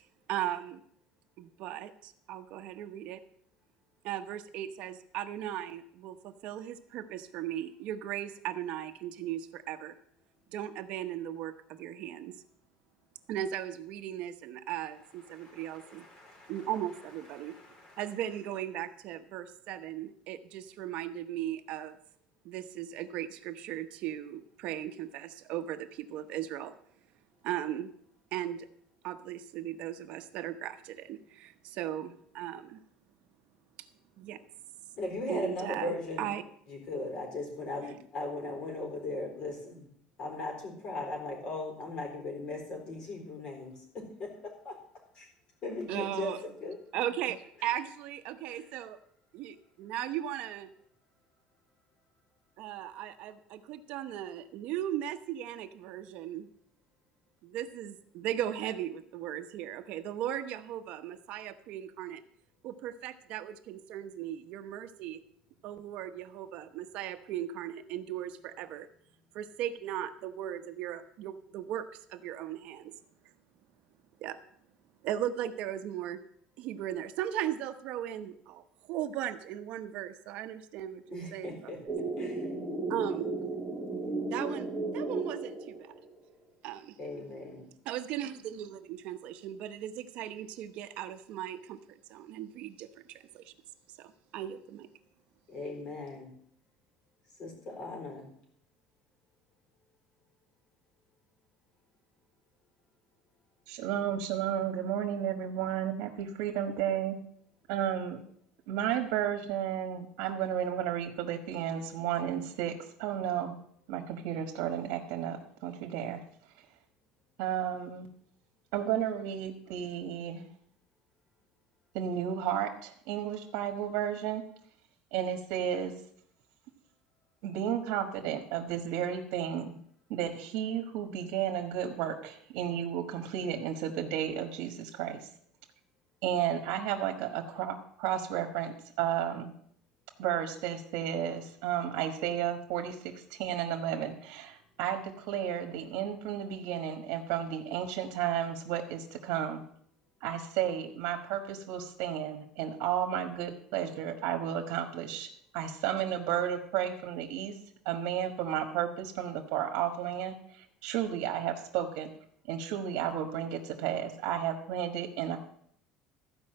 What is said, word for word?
Um, but I'll go ahead and read it. Uh, verse eight says, Adonai will fulfill his purpose for me. Your grace, Adonai, continues forever. Don't abandon the work of your hands. And as I was reading this, and uh, since everybody else, is, almost everybody, has been going back to verse seven, it just reminded me of this is a great scripture to pray and confess over the people of Israel. Um, and obviously those of us that are grafted in. So, um, yes. And if you had and, another uh, version, I, you could. I just, when I, I when I went over there, listen, I'm not too proud. I'm like, oh, I'm not getting ready to mess up these Hebrew names. Oh, okay. Actually, okay, so you, now you want to, uh, I, I I clicked on the new Messianic version. This is, they go heavy with the words here. Okay, the Lord Jehovah, Messiah pre-incarnate, will perfect that which concerns me. Your mercy, O Lord Jehovah, Messiah pre-incarnate, endures forever. Forsake not the words of your, your the works of your own hands. Yeah, it looked like there was more Hebrew in there. Sometimes they'll throw in a whole bunch in one verse, so I understand what you're saying about this. Um, that one, that one wasn't too bad. Um, Amen. I was going to read the New Living Translation, but it is exciting to get out of my comfort zone and read different translations. So I yield the mic. Amen. Sister Anna. Shalom, shalom. Good morning, everyone. Happy Freedom Day. Um, my version, I'm going to read, I'm going to read Philippians one and six. Oh no, my computer started acting up. Don't you dare. Um, I'm going to read the, the New Heart English Bible version, and it says, being confident of this very thing, that he who began a good work in you will complete it until the day of Jesus Christ. And I have like a, a cross-reference um, verse that says, um, Isaiah forty-six, ten and eleven. I declare the end from the beginning and from the ancient times what is to come. I say, my purpose will stand, and all my good pleasure I will accomplish. I summon a bird of prey from the east, a man for my purpose from the far off land. Truly I have spoken, and truly I will bring it to pass. I have planned it, and I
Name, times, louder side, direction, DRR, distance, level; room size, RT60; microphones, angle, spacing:
voice 1, 0.3-0.8 1.4-3.2 4.0-10.0 10.5-12.4 13.3-16.1 16.5-17.6 18.0-22.0 22.4-26.7 27.4-27.9 28.3-28.7 29.0-32.8 34.2-34.4 35.3-36.4 45.9-46.4 46.9-49.0 49.3-50.7 52.6-56.5 57.4-62.2 62.6-65.2 65.6-68.9 69.3-72.9 74.2-74.4 75.0-76.2 76.6-81.9 82.9-83.4 84.3-85.9 86.6-86.9 87.8-93.5 94.0-94.9, right 11 dB, 60° right, 7 dB, 1.0 m, -37 dB
voice 2, 15.3-16.7 17.3-18.0 35.0-36.3 36.7-39.9 40.2-44.8 45.1-45.3 45.6-46.8 47.6-47.7 48.5-48.7 81.1-81.8 82.2-82.5 87.0-87.7 95.5-96.3 97.4-98.3, left 2 dB, 40° left, 2 dB, 4.0 m, -38 dB
sound 1, 81.9-86.2, right 3 dB, 5° right, 1.4 m, -35 dB
voice 3, 103.7-107.2 107.7-108.2 108.7-113.6 113.9-116.2 117.4-118.1 118.7-120.4 121.9-124.4 125.1-125.9 127.4-129.8 130.1-135.2 136.2-139.5 140.2-149.6 150.2-155.3 155.5-157.5 157.8-162.1 162.5-165.4, right 10 dB, 80° right, 4 dB, 1.4 m, -33 dB
14.0 x 5.3 x 7.7 m, 0.66 s
cardioid pair, 160°, 2 cm